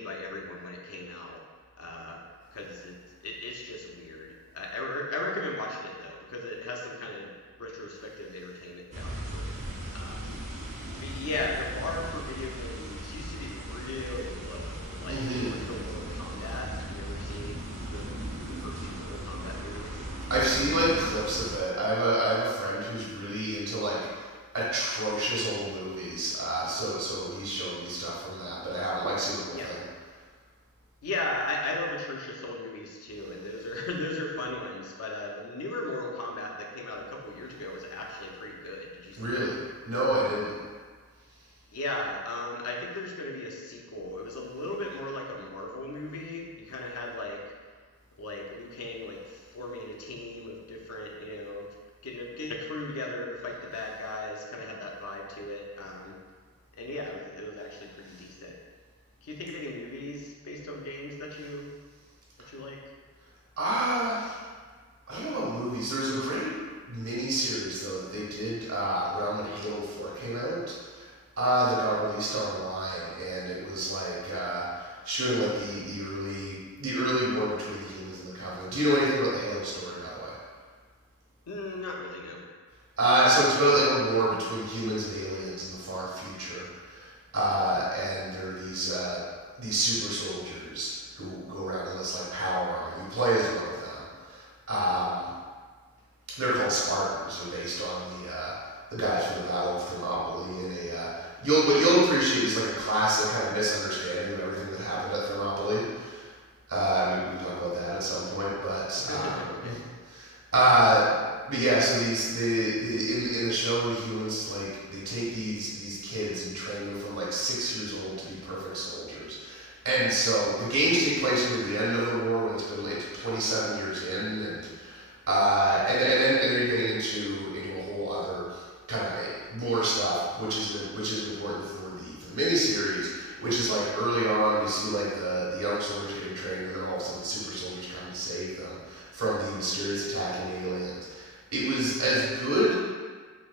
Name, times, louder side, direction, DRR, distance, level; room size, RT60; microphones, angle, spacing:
voice 1, 0.0-1.4 1.8-2.2 2.5-2.9 3.2-7.3 7.6-10.4 11.0-18.2 18.5-20.0 29.5-29.7 31.0-39.5 41.7-47.4 48.2-51.8 52.0-56.2 56.8-58.6 59.2-61.7 62.5-62.8 81.5-82.4 109.0-109.8, left 2 dB, 75° left, 0 dB, 0.5 m, -37 dB
sound 1, 8.9-21.6, right 1 dB, 35° right, 0.5 m, -38 dB
voice 2, 15.1-15.6 20.3-24.3 24.5-29.8 39.2-39.6 39.9-40.5 63.6-64.4 65.1-66.5 66.9-71.1 71.4-80.4 83.0-89.2 89.6-95.3 96.3-98.5 98.9-106.3 106.7-109.7 110.2-111.2 111.5-142.7, right 1 dB, 80° right, -6 dB, 1.2 m, -28 dB
4.0 x 2.8 x 2.4 m, 1.5 s
head